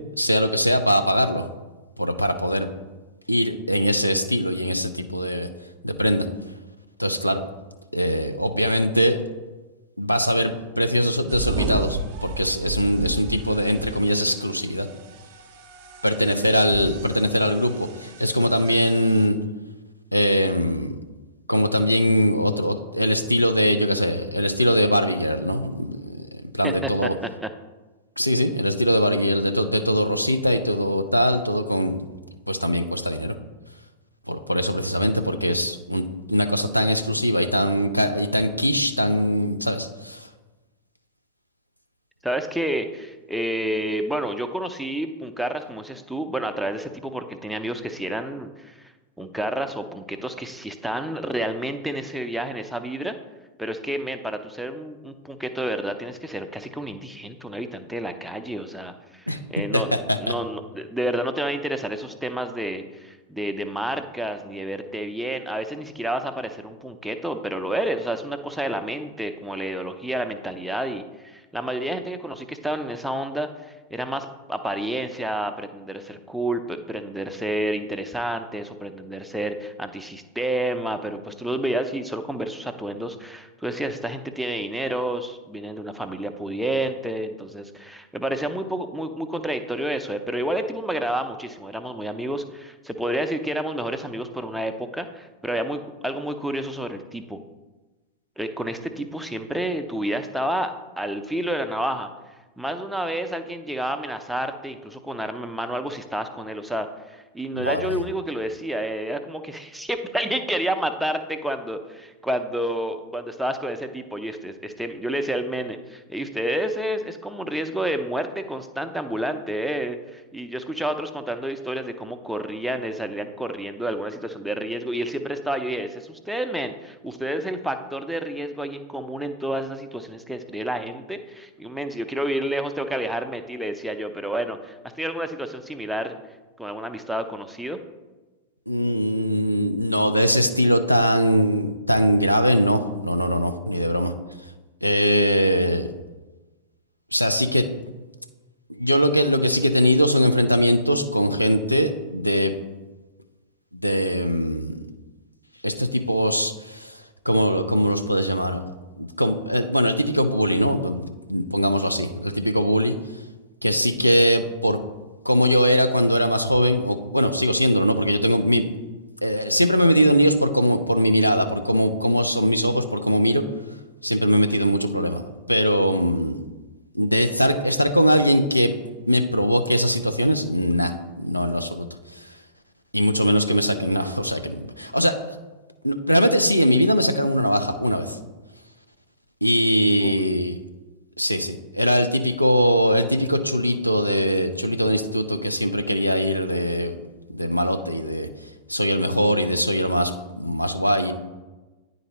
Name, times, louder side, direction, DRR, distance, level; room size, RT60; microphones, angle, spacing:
voice 1, 0.2-1.5 2.0-2.7 3.3-5.5 5.8-6.3 7.0-7.4 7.9-9.2 10.0-14.9 16.0-19.4 20.1-21.0 21.5-26.1 26.5-27.1 28.2-32.0 32.5-33.3 34.3-40.3 59.3-59.4 59.7-59.8 60.1-60.2 107.5-108.0 138.7-144.1 144.8-145.9 147.1-147.7 148.8-152.5 153.7-154.8 155.6-158.6 159.0-162.9 163.6-164.8 165.2-168.7 169.2-173.4 174.0-176.4 176.9-178.7 179.1-182.3 182.9-185.2 185.8-188.2 189.4-190.6 191.2-197.0 197.3-198.3 198.7-201.1, equal, 90° left, 8 dB, 0.4 m, -21 dB
sound 1, 11.3-19.3, right 3 dB, 50° right, 0.6 m, -33 dB
voice 2, 26.6-27.5 42.2-48.9 49.2-53.1 53.6-59.9 60.2-97.4 98.4-102.1 102.6-136.1 136.6-137.8 190.0-190.2, right 1 dB, 5° right, 7 dB, 0.5 m, -29 dB
9.7 x 3.9 x 2.9 m, 1.2 s
figure-of-eight pair, 90°, 0 cm